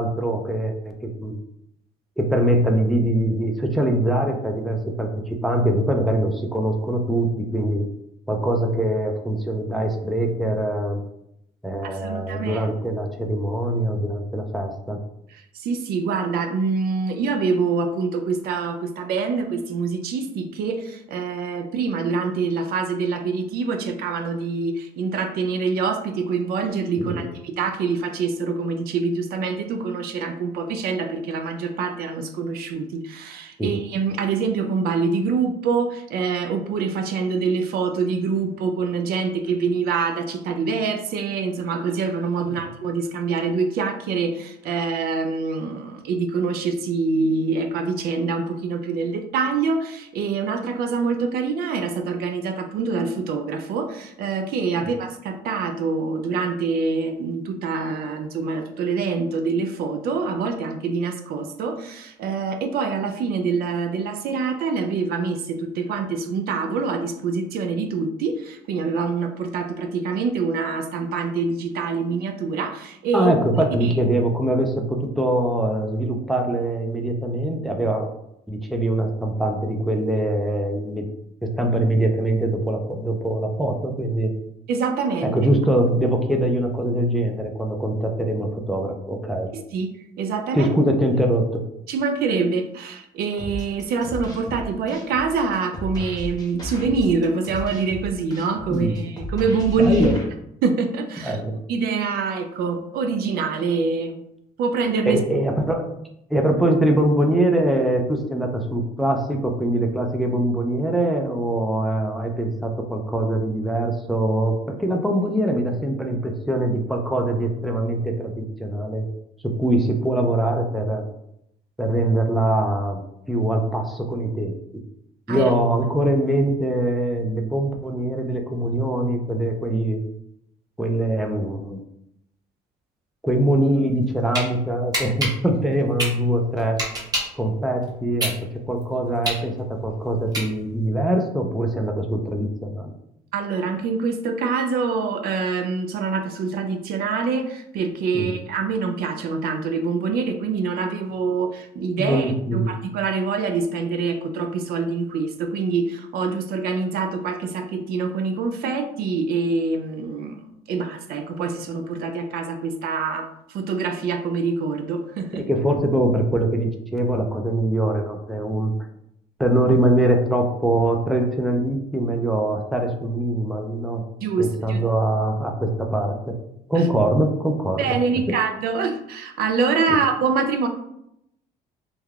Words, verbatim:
altro che, che, che permetta di, di, di socializzare per diversi partecipanti, e poi magari non si conoscono tutti, quindi qualcosa che funzioni da icebreaker eh, durante la cerimonia o durante la festa. Sì, sì, guarda, mm, io avevo appunto questa, questa band, questi musicisti che eh, prima, durante la fase dell'aperitivo, cercavano di intrattenere gli ospiti e coinvolgerli con attività che li facessero, come dicevi giustamente tu, conoscere anche un po' a vicenda, perché la maggior parte erano sconosciuti. E, ehm, ad esempio con balli di gruppo, eh, oppure facendo delle foto di gruppo con gente che veniva da città diverse, insomma, così avevano modo un attimo di scambiare due chiacchiere ehm, e di conoscersi, ecco, a vicenda un pochino più nel dettaglio. E un'altra cosa molto carina era stata organizzata appunto dal fotografo eh, che aveva scattato durante tutta, insomma, tutto l'evento delle foto, a volte anche di nascosto, eh, e poi alla fine del- della serata le aveva messe tutte quante su un tavolo a disposizione di tutti, quindi avevamo portato praticamente una stampante digitale in miniatura Ah, e, ecco, infatti mi e- chiedevo come avesse potuto eh, svilupparle immediatamente. Aveva, dicevi, una stampante di quelle imme- che stampano immediatamente dopo la, fo- dopo la foto, quindi ecco, esattamente. giusto, devo chiedergli una cosa del genere quando contatteremo il fotografo. Ok. Sì, sì, Sì, esattamente. scusa, ti ho interrotto. Ci mancherebbe. E se la sono portati poi a casa come mm, souvenir, possiamo dire così, no? Mm. Come, come bomboniera. Bello, bello. Idea, ecco, originale. Può E, prenderne e a, spunto. pro- e a proposito di bomboniere, tu sei andata sul classico, quindi le classiche bomboniere, o eh, hai pensato a qualcosa di diverso? Perché la bomboniera mi dà sempre l'impressione di qualcosa di estremamente tradizionale, su cui si può lavorare per, per renderla più al passo con i tempi. Hai Io ho ragione. ancora in mente le bomboniere delle comunioni, quelle, quei, quelle, mm, quei monili di ceramica che contenevano due o tre confetti. Ecco, c'è qualcosa, hai pensato a qualcosa di, di diverso oppure sei andato sul tradizionale? Allora, anche in questo caso ehm, sono andata sul tradizionale perché Mm. a me non piacciono tanto le bomboniere, quindi non avevo Non- idee o mm. particolare voglia di spendere, ecco, troppi soldi in questo. Quindi ho giusto organizzato qualche sacchettino con i confetti e, mm, e basta. Ecco, poi si sono portati a casa questa fotografia come ricordo. E che forse proprio per quello che dicevo, la cosa migliore, no? Se un- per non rimanere troppo tradizionalisti, è meglio stare sul minimal, no? Giusto, giusto. Pensando a, a questa parte. Concordo, Bene, concordo. Riccardo. Allora, buon matrimonio.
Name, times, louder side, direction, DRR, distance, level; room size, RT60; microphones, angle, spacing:
voice 1, 0.0-1.4 2.2-7.8 8.3-11.0 11.6-15.0 27.0-27.3 33.6-33.7 54.8-54.9 73.1-78.1 78.5-81.0 81.4-84.3 85.2-89.5 90.5-91.6 98.7-99.0 99.8-100.2 101.2-101.5 105.1-105.9 106.3-118.3 118.6-119.1 119.4-121.0 121.8-123.0 123.3-124.5 125.3-130.0 130.8-131.8 133.2-136.8 137.3-138.4 138.6-142.9 148.1-148.3 152.0-152.7 165.3-168.7 169.4-174.0 174.4-176.3 176.7-178.0 178.3-178.4, right 1 dB, ahead, 2 dB, 0.4 m, -23 dB
voice 2, 11.8-12.7 15.3-73.3 73.8-74.0 84.7-85.4 89.5-89.9 90.2-90.7 91.9-100.1 100.6-101.4 101.7-104.2 104.6-105.2 125.3-125.5 143.3-160.4 160.7-165.5 174.2-174.8 177.8-180.7, right 4 dB, 65° right, 7 dB, 0.4 m, -25 dB
sound 1, 93.4-100.2, equal, 20° left, 0.8 m, -34 dB
sound 2, 133.9-134.5 134.9-137.4 137.8-140.9, right 1 dB, 25° right, 0.8 m, -27 dB
3.2 x 2.2 x 2.4 m, 0.77 s
cardioid pair, 110°, 17 cm